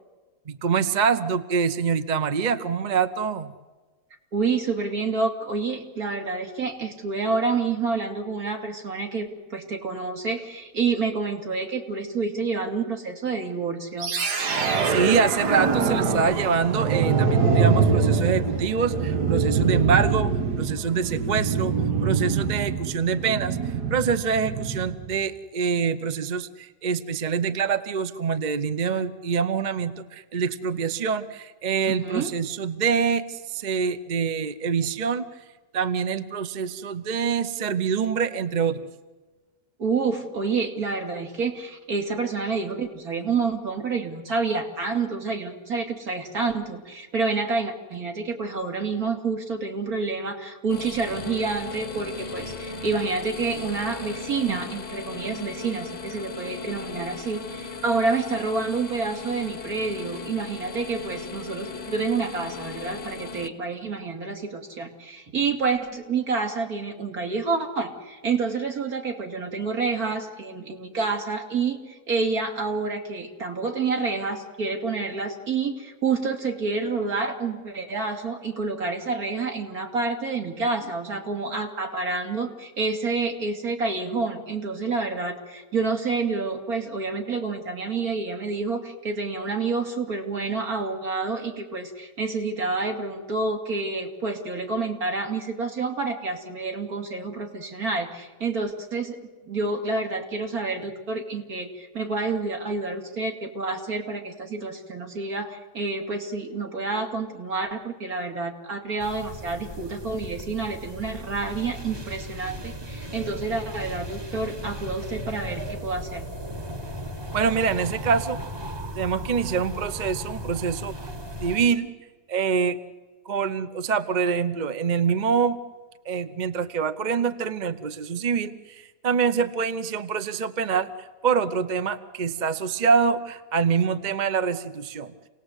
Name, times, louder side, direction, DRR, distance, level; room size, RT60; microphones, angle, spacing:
voice 1, 0.5-3.5 14.8-21.7 22.0-23.6 23.9-35.3 35.7-38.9 117.3-118.4 119.0-121.0 121.4-121.9 122.3-122.8 123.3-125.6 126.1-135.1, right 6 dB, 35° right, 11 dB, 0.8 m, -25 dB
voice 2, 4.3-14.1 31.9-32.3 39.8-116.3, right 4 dB, 65° right, 2 dB, 3.2 m, -28 dB
sound 1, 14.0-25.1, right 5 dB, 80° right, 2.1 m, -24 dB
sound 2, 50.7-63.5, left 4 dB, 30° left, 1.0 m, -37 dB
sound 3, 109.0-121.7, equal, 20° right, 1.1 m, -36 dB
28.5 x 19.0 x 8.1 m, 1.3 s
omnidirectional pair, 1.7 m